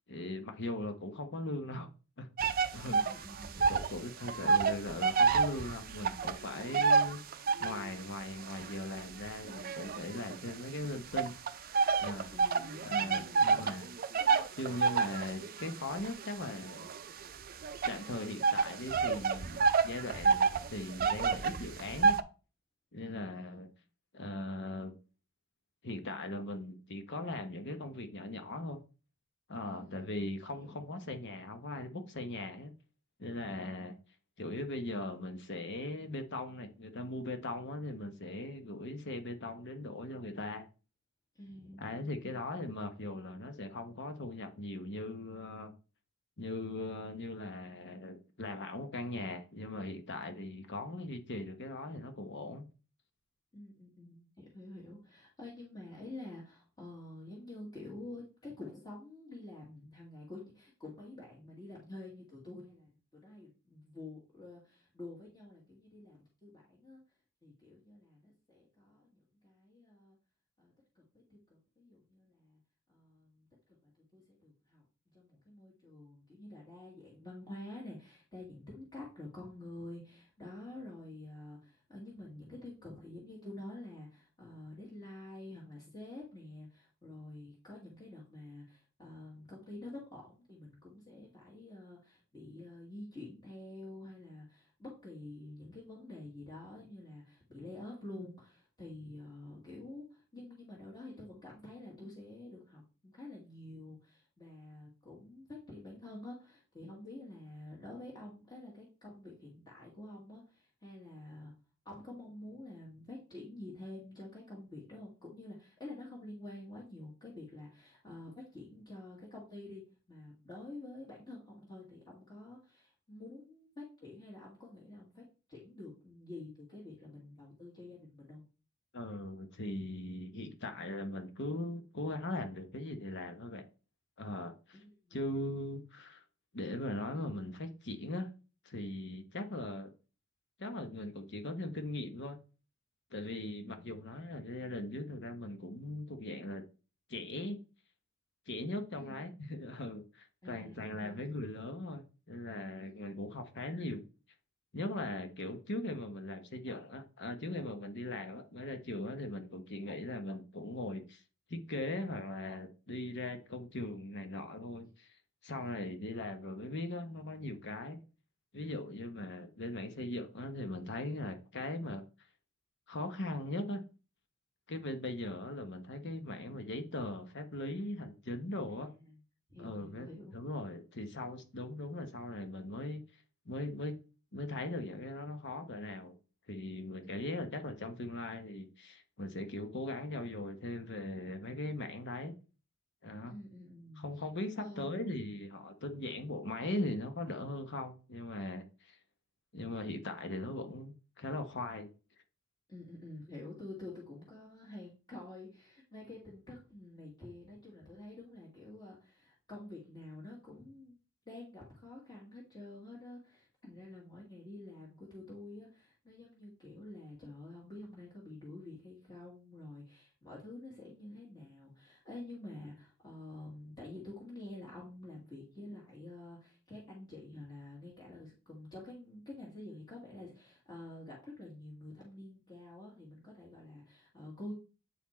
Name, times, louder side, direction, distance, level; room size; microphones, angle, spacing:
voice 1, 0.1-1.9 2.2-3.2 3.6-11.4 12.0-12.4 12.8-13.9 14.5-16.9 17.8-22.2 22.9-23.7 24.1-24.9 25.8-28.8 29.5-32.7 33.2-33.9 34.4-40.7 41.8-45.7 46.4-52.6 128.9-133.6 134.2-134.8 135.1-136.2 136.5-138.3 138.6-139.9 140.6-142.4 143.1-146.6 147.1-147.6 148.5-154.0 154.7-161.2 161.5-165.1 165.4-168.0 168.5-172.0 172.9-173.8 174.7-178.9 179.6-183.0 183.5-183.9 184.3-186.2 186.5-192.3 193.0-193.3 194.0-199.0 199.5-201.9, left 2 dB, 50° left, 0.9 m, -40 dB
sound 1, 2.4-4.0 4.2-7.9 8.5-10.5 11.2-22.2, right 5 dB, 40° right, 0.5 m, -29 dB
voice 2, 2.8-3.6 12.3-13.7 23.0-23.7 29.6-30.8 33.5-34.0 41.3-42.6 53.5-67.0 67.4-70.2 70.6-72.6 72.9-73.5 73.8-74.8 75.1-111.5 111.8-119.8 120.1-128.4 134.7-135.3 143.4-144.0 148.9-149.1 150.4-151.4 152.8-153.2 155.2-155.4 165.6-166.1 176.4-176.6 178.7-179.2 179.5-180.4 187.0-187.2 193.3-194.2 194.6-195.2 202.7-211.0 211.2-234.5, left 2 dB, 20° left, 1.8 m, -49 dB
8.5 x 4.1 x 4.2 m
head